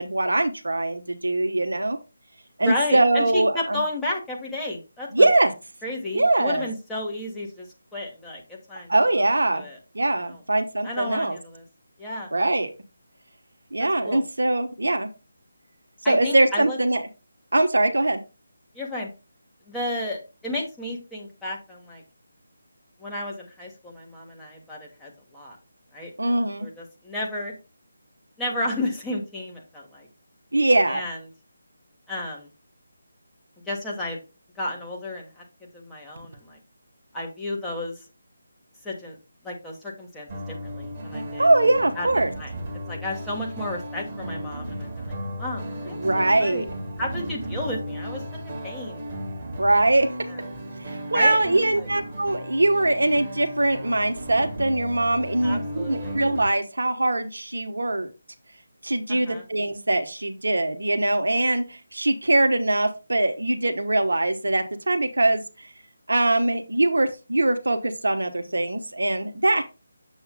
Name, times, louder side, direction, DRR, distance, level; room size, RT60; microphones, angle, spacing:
voice 1, 0.0-2.0 2.6-3.8 5.1-5.5 6.1-6.7 8.9-9.7 9.9-11.4 12.3-12.7 13.7-15.1 16.1-17.0 17.5-18.2 26.2-26.7 30.5-31.0 41.4-42.3 45.8-46.6 49.6-50.1 50.8-58.1 58.8-65.4 66.1-69.6, right 2 dB, 65° right, 7 dB, 0.9 m, -22 dB
voice 2, 2.6-5.3 5.8-7.7 7.9-8.9 9.5-9.8 10.2-10.4 10.8-11.6 12.0-12.3 14.0-14.2 16.0-16.8 18.7-19.1 19.7-22.0 23.0-25.6 25.9-27.5 28.4-30.1 30.9-31.2 32.1-32.5 33.7-34.2 34.6-35.4 35.7-36.6 37.1-37.9 38.8-39.2 39.4-41.5 42.0-42.1 42.4-42.5 42.9-46.7 47.0-48.2 48.6-49.0 50.3-50.4 51.1-51.9 55.4-56.2 59.1-59.4, left 1 dB, 5° left, -4 dB, 1.3 m, -32 dB
sound 1, 40.3-56.5, equal, 20° right, 1.5 m, -35 dB
7.2 x 6.8 x 2.2 m, 0.29 s
figure-of-eight pair, 155°, 0 cm